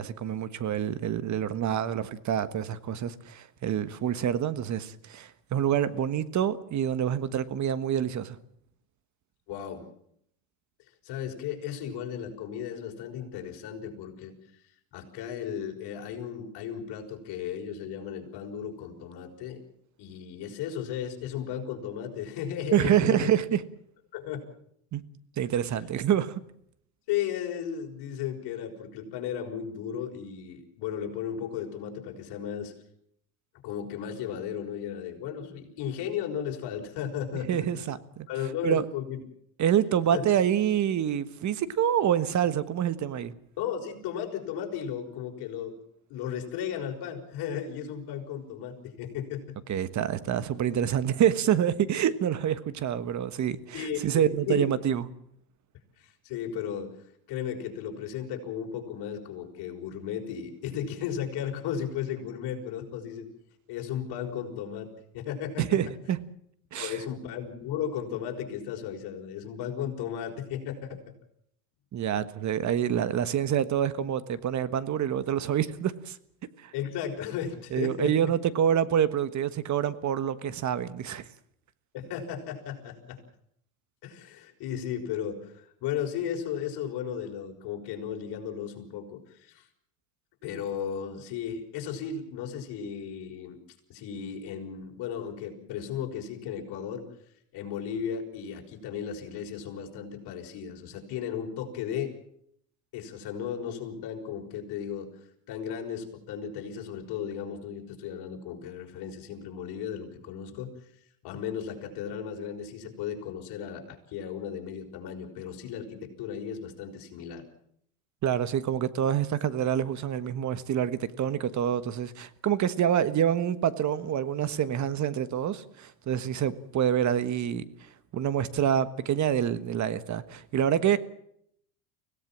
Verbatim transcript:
se come mucho el, el, el hornado, la fritada, todas esas cosas, el full cerdo. Entonces, es un lugar bonito y donde vas a encontrar comida muy deliciosa. Wow. ¿Sabes qué? Eso igual de la comida es bastante interesante porque acá el, eh, hay un, hay un plato que ellos se llaman el pan duro con tomate y es eso, o sea, es, es un pan con tomate. Qué interesante. Sí, es- dicen que era porque el pan era muy duro y bueno, le ponen un poco de tomate para que sea más, como que más llevadero, ¿no? Y era de, bueno, sí, ingenio no les falta. Exacto. A los nombres un Pero, poquito. ¿es el tomate ahí físico o en salsa? ¿Cómo es el tema ahí? No, sí, tomate, tomate y lo, como que lo, lo restregan al pan. Y es un pan con tomate. Ok, está, está súper interesante eso de ahí. No lo había escuchado, pero sí, sí se nota Sí, llamativo. sí, pero créeme que te lo presenta como un poco más como que gourmet y, y te quieren sacar como si fuese gourmet, pero nos dicen, es un pan con tomate. O es un pan duro con tomate que está suavizado. Es un pan con tomate. Ya, entonces ahí la, la ciencia de todo es como te ponen el pan duro y luego te lo suavizan. Entonces, ellos, ellos no Exactamente. te cobran por el producto, ellos te cobran por lo que saben, dice. Y sí, pero bueno, sí, eso, eso es bueno de lo, como que no ligándolos un poco. Pero sí, eso sí, no sé si, si en, bueno, aunque presumo que sí, que en Ecuador, en Bolivia y aquí también las iglesias son bastante parecidas, o sea, tienen un toque de eso, o sea, no, no son tan, como que te digo, tan grandes o tan detallistas, sobre todo, digamos, no, yo te estoy hablando como que de referencia siempre en Bolivia, de lo que conozco, al menos la catedral más grande sí se puede conocer a- aquí a una de medio tamaño, pero sí la arquitectura ahí es bastante similar. Claro, sí, como que todas estas catedrales usan el mismo estilo arquitectónico, todo, entonces, como que lleva- llevan un patrón o alguna semejanza entre todos, entonces sí se puede ver ahí una muestra pequeña del- de la esta. Y la verdad que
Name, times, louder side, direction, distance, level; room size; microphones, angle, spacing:
voice 1, 0.0-8.4 22.7-23.6 24.9-25.0 25.4-26.4 37.5-38.3 38.6-38.9 39.6-43.3 49.7-55.1 65.6-66.2 66.7-67.0 71.9-76.2 76.6-76.7 77.7-81.3 118.2-127.6 128.1-131.0, right 9 dB, 35° right, 1.4 m, -27 dB
voice 2, 9.5-9.9 11.0-14.3 14.9-19.6 20.0-23.3 24.1-24.4 27.1-32.7 33.6-37.8 38.3-39.2 40.1-40.3 43.6-45.7 46.1-49.4 53.7-54.6 56.0-56.9 57.3-63.3 63.7-65.7 66.8-71.0 76.7-78.1 81.9-83.2 84.0-89.7 90.4-93.6 93.9-97.0 97.5-102.1 102.9-105.1 105.5-110.7 111.2-117.4, left 8 dB, 55° left, 5.8 m, -35 dB
25.0 x 17.5 x 7.4 m
supercardioid pair, 120°, 47 cm